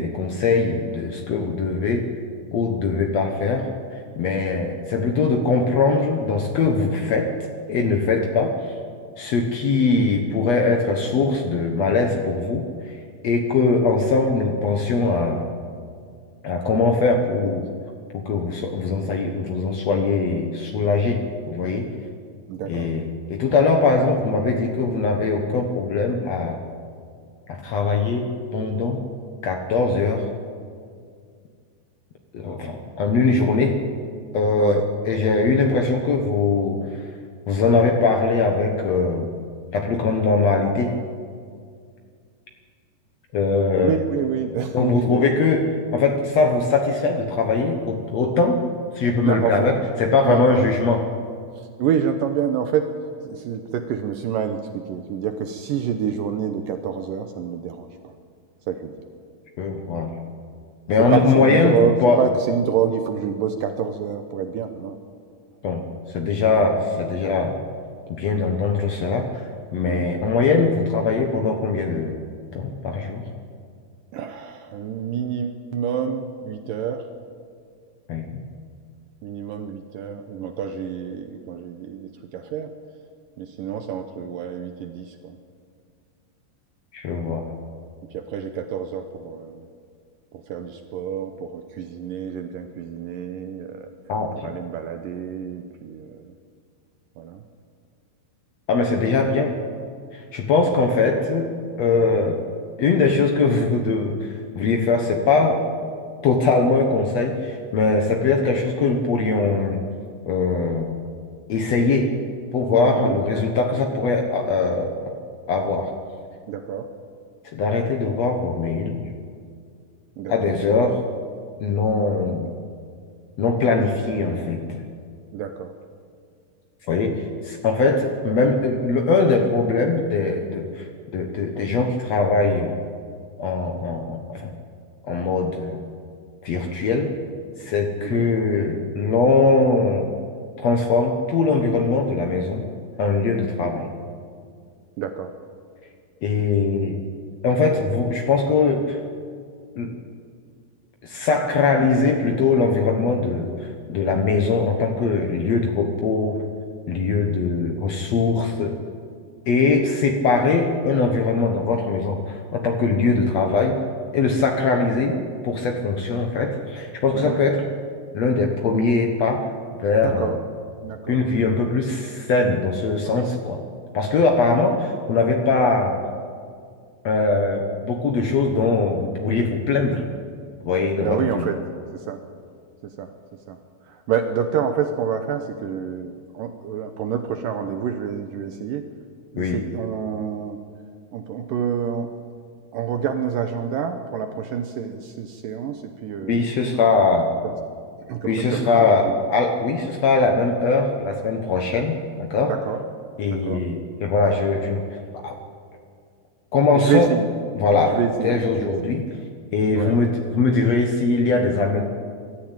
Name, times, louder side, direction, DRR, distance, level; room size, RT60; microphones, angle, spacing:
voice 1, 0.0-2.1 2.5-3.7 4.2-7.3 7.7-8.7 9.2-13.0 13.2-15.5 16.4-17.7 18.1-21.9 22.7-26.6 27.5-29.0 29.4-30.3 32.3-33.8 34.3-36.8 37.5-39.3 39.7-41.0 43.3-44.0 44.7-45.7 45.9-48.6 48.9-51.0 59.6-60.2 60.9-62.2 65.6-67.6 68.1-72.2 72.5-73.2 78.1-78.4 86.9-87.5 94.1-94.5 98.7-99.5 100.1-101.5 101.8-102.4 102.8-105.6 106.2-109.8 110.3-111.0 111.5-112.1 112.5-115.1 115.5-115.9 117.5-119.0 120.3-121.0 121.6-122.5 123.4-124.8 126.9-130.9 131.1-132.7 133.4-134.5 135.1-135.8 136.4-137.1 137.6-140.1 140.6-142.6 143.0-143.9 146.2-147.0 147.4-149.0 149.7-149.9 151.0-156.4 156.9-158.8 159.5-163.8 164.1-167.6 168.1-169.4 169.8-170.4 171.1-173.6 173.9-175.9 177.0-180.1 180.6-181.5 189.4-189.6 196.3-197.3 198.2-202.5 203.2-205.0 205.2-205.3 206.5-207.1 207.5-208.0 208.2-209.1 209.5-211.8, left 4 dB, 85° left, 3 dB, 1.4 m, -21 dB
voice 2, 22.5-22.9 34.6-34.8 43.8-45.4 49.3-49.7 50.2-50.6 51.6-52.9 53.2-58.1 58.7-58.9 61.0-65.0 69.8-70.1 74.1-77.1 79.2-82.7 83.4-85.4 88.1-89.6 90.3-93.9 94.4-96.3 97.2-97.4 112.8-113.2 116.5-116.9 120.2-120.6 125.3-125.7 138.0-138.2 145.0-145.3 167.1-167.4 170.0-170.4 170.8-171.2 173.1-173.2 181.0-181.6 181.9-182.2 182.8-183.1 183.5-183.6 183.9-188.9 189.3-190.6 191.1-192.1 192.7-196.5 198.1-199.2 202.5-202.8 203.3-203.7 206.7-207.3 207.8-208.9 209.8-210.0, right 8 dB, 85° right, 7 dB, 1.9 m, -27 dB
23.0 x 14.0 x 9.0 m, 2.1 s
omnidirectional pair, 5.1 m